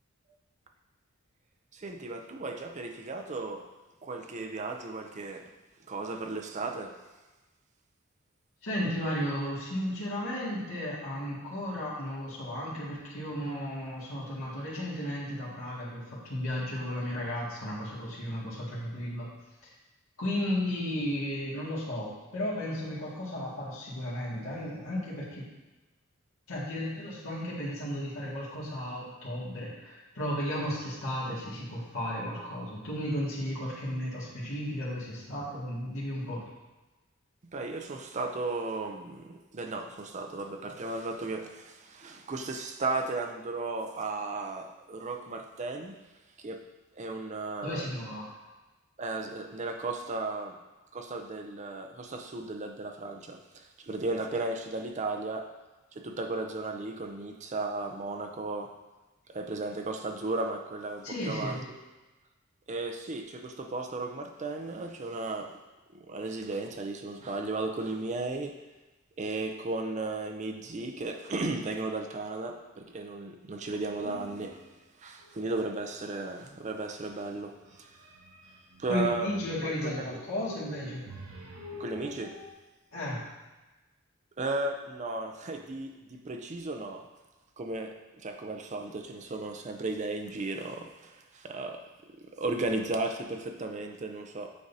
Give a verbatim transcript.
Senti, ma tu hai già pianificato qualche viaggio, qualche cosa per l'estate? Senti Mario, sinceramente ancora non lo so, anche perché io mo sono tornato recentemente da Praga, che ho fatto un viaggio con la mia ragazza, una cosa così, una cosa tranquilla. Quindi non lo so, però penso che qualcosa la farò sicuramente, an- anche perché, cioè, a dire il vero, sto anche pensando di fare qualcosa a ottobre, però vediamo quest'estate se si può fare qualcosa. Tu mi consigli qualche meta specifica dove sei stato? Dimmi un po'. Beh, io sono stato... Beh, no, sono stato, vabbè, partiamo dal fatto che quest'estate andrò a Roque Martin, che è un... Dove si trova? è nella costa, costa, del, costa sud del- della Francia. Cioè, praticamente appena esci dall'Italia c'è tutta quella zona lì con Nizza, Monaco, è presente Costa Azzurra, ma quella è un po' Sì, più sì. avanti. Eh, sì, c'è questo posto a Roque Martin, c'è una, una residenza lì se non sbaglio, vado con i miei e con eh, i miei zii che vengono dal Canada perché non, non ci vediamo da anni, quindi dovrebbe essere, dovrebbe essere bello. Con i tuoi amici Eh, organizzate qualcosa invece? con gli amici? Eh, Eh, no, di, di preciso no, come, cioè, come al solito ce ne sono sempre idee in giro, eh, organizzarsi perfettamente, non so.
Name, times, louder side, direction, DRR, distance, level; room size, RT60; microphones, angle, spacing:
voice 1, 1.7-3.7 4.0-5.5 5.9-7.0 37.4-46.0 46.4-46.6 46.9-47.9 49.0-50.6 50.9-55.5 55.9-58.7 59.3-61.8 62.7-65.6 66.1-68.6 69.2-74.6 75.0-77.9 78.8-79.3 79.6-80.2 81.8-82.4 84.4-87.1 87.6-91.8 92.4-94.5, right 2 dB, 35° right, 4 dB, 0.5 m, -35 dB
voice 2, 8.6-19.3 19.6-19.7 20.2-25.5 26.5-36.4 47.6-48.2 61.0-61.6 78.9-81.0 82.9-83.2, left 1 dB, 75° left, -8 dB, 2.0 m, -34 dB
sound 1, 73.8-74.9 75.2-75.8 76.5-82.5, left 1 dB, 70° right, 1.0 m, -48 dB
9.1 x 3.9 x 2.7 m, 1.1 s
head